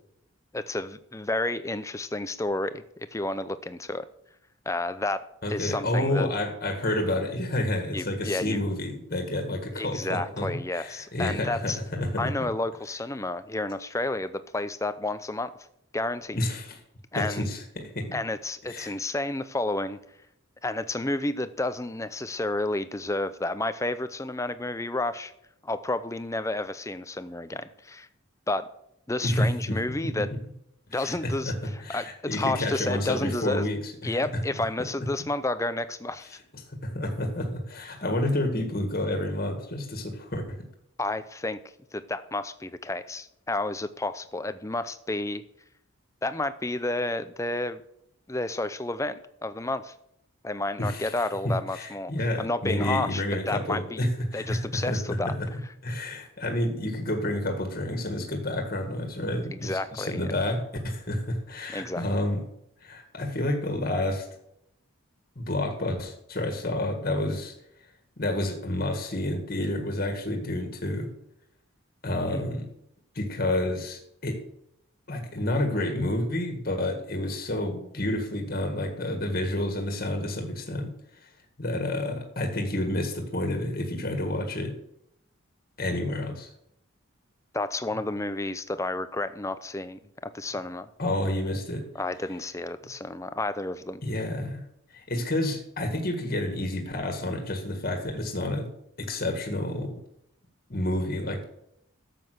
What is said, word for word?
It's a very interesting story if you want to look into it. Uh, that is Okay. something Oh, that I I've heard about it. Yeah, yeah. It's you, like a yeah, C you movie that get like a cult. exactly, yes. And that's, I know a Yeah. local cinema here in Australia that plays that once a month, guaranteed. That's And insane. and it's it's insane the following, and it's a movie that doesn't necessarily deserve that. My favorite cinematic movie, Rush, I'll probably never ever see in the cinema again. But this strange movie that doesn't des uh, it's You could harsh to catch it say it once every doesn't four deserve. weeks. Yep, if I miss it this month, I'll go next month. I wonder if there are people who go every month just to support. I think that that must be the case. How is it possible? It must be that might be their their their social event of the month. They might not get out all that much more. Yeah, I'm not being maybe you harsh, bring but a that might couple. be they're just obsessed with that. I mean, you could go bring a couple drinks and it's good background noise, right? Just sit in Exactly. the Yeah. back. Exactly. Um, I feel like the last blockbuster I saw that was that was a must see in theater was actually Dune two. Um, because it like not a great movie, but it was so beautifully done, like the the visuals and the sound to some extent, that uh, I think you would miss the point of it if you tried to watch it anywhere else. That's one of the movies that I regret not seeing at the cinema. Oh, you missed it. I didn't see it at the cinema, either of them. Yeah. It's because I think you could get an easy pass on it just for the fact that it's not an exceptional movie. Like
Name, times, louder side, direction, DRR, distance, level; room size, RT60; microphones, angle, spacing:
voice 1, 0.5-4.1 4.7-5.2 5.5-6.3 7.9-8.6 9.8-11.8 12.2-15.5 15.9-16.4 17.1-17.5 18.1-20.0 20.6-25.3 25.6-28.1 28.5-28.7 29.1-30.3 30.9-33.7 34.0-36.4 41.0-41.6 41.9-45.4 46.2-47.8 48.3-49.9 50.4-52.1 52.4-54.1 54.3-55.3 59.5-60.3 61.7-62.0 72.3-72.4 87.5-90.0 90.3-90.9 91.9-94.0, left 2 dB, 15° left, 13 dB, 0.6 m, -31 dB
voice 2, 5.4-10.5 10.7-12.3 16.3-16.8 17.1-18.1 18.7-18.9 29.2-29.8 30.2-30.3 30.9-34.1 36.7-40.7 50.8-51.1 51.4-55.3 55.8-62.4 62.8-64.3 65.4-67.5 68.2-71.1 72.0-72.7 73.1-74.4 75.1-81.3 81.6-84.7 85.8-86.5 91.0-91.9 94.0-94.6 94.9-98.7 99.0-100.0 100.7-101.4, left 1 dB, 45° left, 4 dB, 1.9 m, -29 dB
12.5 x 7.7 x 6.6 m, 0.75 s
head